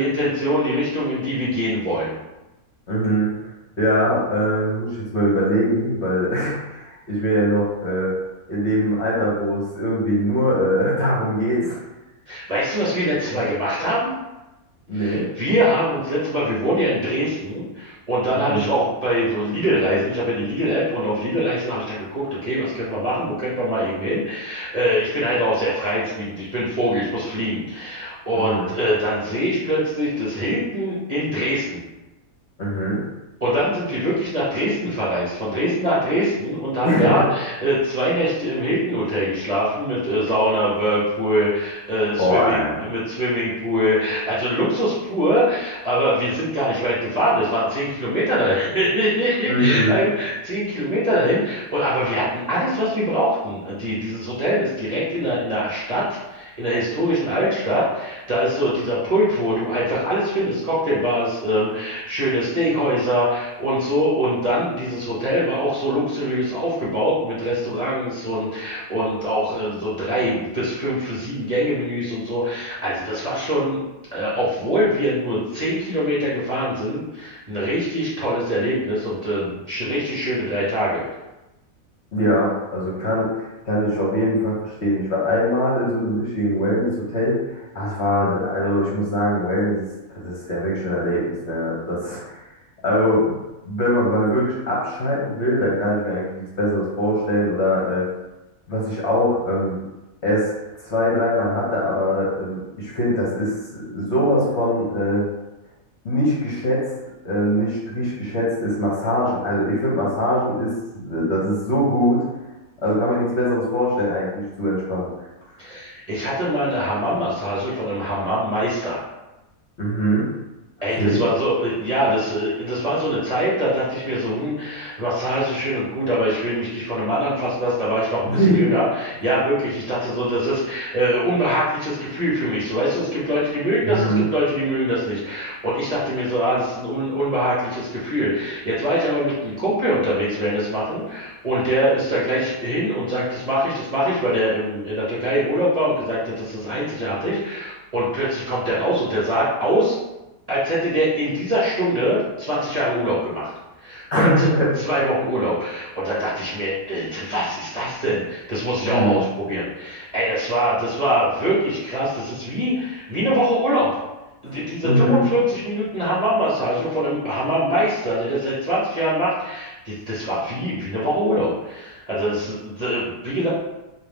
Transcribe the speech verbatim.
Intention, die Richtung, in die wir gehen wollen. Mhm. Ja, äh, muss ich jetzt mal überlegen, weil ich bin ja noch äh, in dem Alter, wo es irgendwie nur äh, darum geht. Weißt du, was wir letztes Mal gemacht haben? Nee. Wir haben uns letztes Mal, wir wohnen ja in Dresden, und dann habe ich auch bei so Lidl-Reisen, ich habe ja die Lidl-App, und auf Lidl-Reisen habe ich dann geguckt, okay, was können wir machen, wo können wir mal eben hin? Äh, ich bin halt auch sehr freiheitsliebend, ich bin ein Vogel, ich muss fliegen. Und äh, dann sehe ich plötzlich das Hilton in Dresden. Mhm. Und dann sind wir wirklich nach Dresden verreist, von Dresden nach Dresden, und haben da äh, zwei Nächte im Hilton-Hotel geschlafen mit äh, Sauna, Whirlpool, äh, Swimming, mit Swimmingpool, also Luxus pur, aber wir sind gar nicht weit gefahren, das waren zehn Kilometer dahin, zehn Kilometer dahin, und, aber wir hatten alles, was wir brauchten. Die, dieses Hotel ist direkt in der, in der Stadt, in der historischen Altstadt. Da ist so dieser Pult, wo du einfach alles findest, Cocktailbars, ähm, schöne Steakhäuser und so. Und dann dieses Hotel war auch so luxuriös aufgebaut mit Restaurants und, und auch äh, so drei bis fünf, sieben Gänge-Menüs und so. Also das war schon, äh, obwohl wir nur zehn Kilometer gefahren sind, ein richtig tolles Erlebnis und äh, richtig schöne drei Tage. Ja, also kann, kann ich auf jeden Fall verstehen. Ich war einmal in so einem richtigen Wellness-Hotel. Das war, also ich muss sagen, Wellness, das ist ja wirklich ein Erlebnis. Ne? Das, also, wenn man mal wirklich abschalten will, dann kann ich mir eigentlich nichts Besseres vorstellen. Oder äh, was ich auch ähm, erst zwei, dreimal hatte, aber äh, ich finde, das ist sowas von äh, nicht geschätzt, äh, nicht richtig geschätzt ist Massagen. Also ich finde Massagen ist, das ist so gut, also kann man nichts Besseres vorstellen eigentlich zu entspannen. Ich hatte mal eine Hammam-Massage von einem Hammam-Meister. Mhm. Ey, das war so, ja, das, das war so eine Zeit, da dachte ich mir so, hm, Massage schön und gut, aber ich will mich nicht von einem Mann anfassen lassen, da war ich noch ein bisschen jünger. Ja, wirklich, ich dachte so, das ist äh, unbehagliches Gefühl für mich. So, weißt du, es gibt Leute, die mögen das, es gibt Leute, die mögen das nicht. Und ich dachte mir so, ah, das ist ein un unbehagliches Gefühl. Jetzt war ich aber mit einem Kumpel unterwegs, wenn wir das machen, und der ist da gleich hin und sagt, das mache ich, das mache ich, weil der in, in der Türkei im Urlaub war und gesagt hat, das ist einzigartig. Und plötzlich kommt der raus und der sah aus, als hätte der in dieser Stunde zwanzig Jahre Urlaub gemacht. Und zwei Wochen Urlaub. Und dann dachte ich mir, was ist das denn? Das muss ich auch mal ausprobieren. Ey, das war, das war wirklich krass. Das ist wie, wie eine Woche Urlaub. Diese fünfundvierzig Minuten Hammam-Massage von einem Hammam-Meister, der das seit zwanzig Jahren macht, das war wie, wie eine Woche Urlaub. Also, das, wie gesagt,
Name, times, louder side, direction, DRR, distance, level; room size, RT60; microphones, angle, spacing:
voice 1, 0.0-2.1 12.3-14.1 14.9-31.8 33.4-73.8 74.1-81.0 115.6-119.0 120.8-150.0 150.5-153.5 153.8-154.5 154.8-163.9 164.4-173.5, equal, 30° right, -9 dB, 0.9 m, -23 dB
voice 2, 2.9-3.3 3.8-8.1 8.5-11.8 14.9-15.3 18.3-18.7 28.3-28.7 32.6-33.0 36.8-37.3 42.2-42.8 49.5-50.0 82.1-92.4 92.8-93.4 93.7-98.1 98.7-99.8 100.2-100.5 100.8-105.2 106.0-106.8 107.2-112.2 112.8-115.1 119.8-120.3 120.9-121.2 128.3-128.7 133.8-134.2 154.1-154.7 155.0-155.1 158.8-159.2 164.4-164.5 164.8-165.3, equal, 55° left, -5 dB, 1.2 m, -22 dB
3.7 x 2.6 x 3.4 m, 1.0 s
omnidirectional pair, 1.5 m